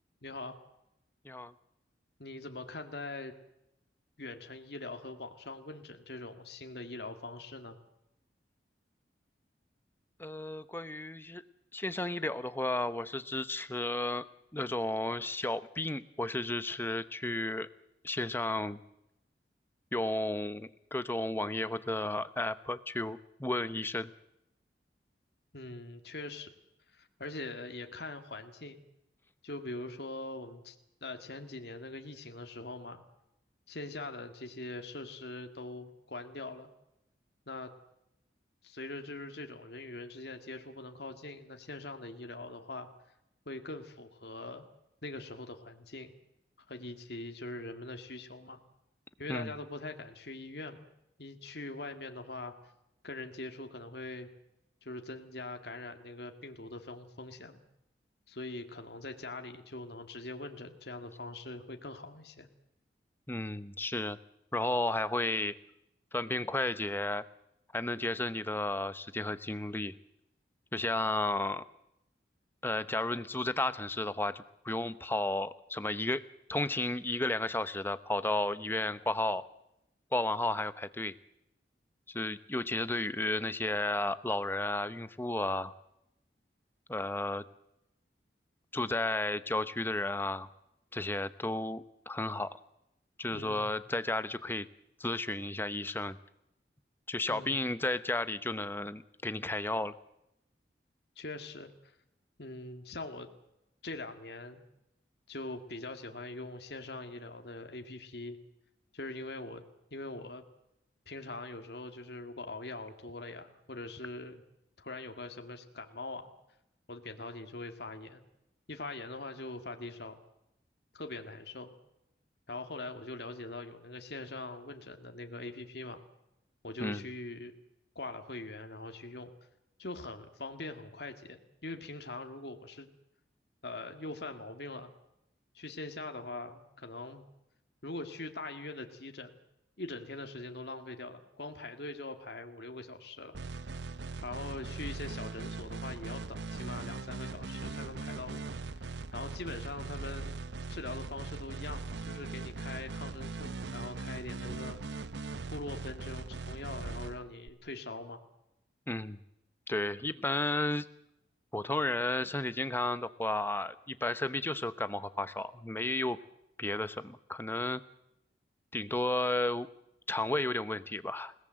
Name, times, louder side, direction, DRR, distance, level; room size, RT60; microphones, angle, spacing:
voice 1, 0.2-0.6 2.2-3.3 4.2-7.8 25.5-26.5 26.9-28.8 29.4-33.0 33.7-36.7 37.5-37.7 38.6-42.9 43.5-44.7 45.0-46.1 46.7-48.6 49.2-50.9 51.2-52.6 53.0-54.3 54.8-57.6 58.3-62.5 93.3-93.8 97.3-97.6 101.2-102.0 102.4-103.3 103.8-104.6 105.3-108.4 108.9-109.6 109.9-110.4 111.1-114.4 114.8-116.3 116.9-118.2 118.7-120.2 120.9-121.7 122.5-126.0 126.6-127.5 128.0-129.3 129.8-132.9 133.6-134.9 135.5-137.2 137.8-139.4 139.8-143.3 144.2-150.4 150.7-154.8 155.5-158.2, left 2 dB, 70° left, 6 dB, 2.0 m, -42 dB
voice 2, 10.2-11.4 11.7-14.3 14.5-17.7 18.0-18.8 19.9-24.1 49.3-49.5 63.3-64.2 64.5-65.6 66.1-67.2 67.7-69.9 70.7-71.6 72.6-79.4 80.1-81.2 82.1-85.7 86.9-87.4 88.7-90.5 90.9-92.6 93.2-94.7 95.0-96.2 97.1-99.9 126.8-127.0 158.9-159.2 159.7-160.9 161.5-166.2 166.6-167.8 168.7-169.7 170.1-171.3, left 2 dB, 10° left, 14 dB, 0.9 m, -33 dB
sound 1, 143.3-157.5, right 3 dB, 85° right, 0.8 m, -40 dB
29.5 x 18.0 x 7.6 m, 0.86 s
head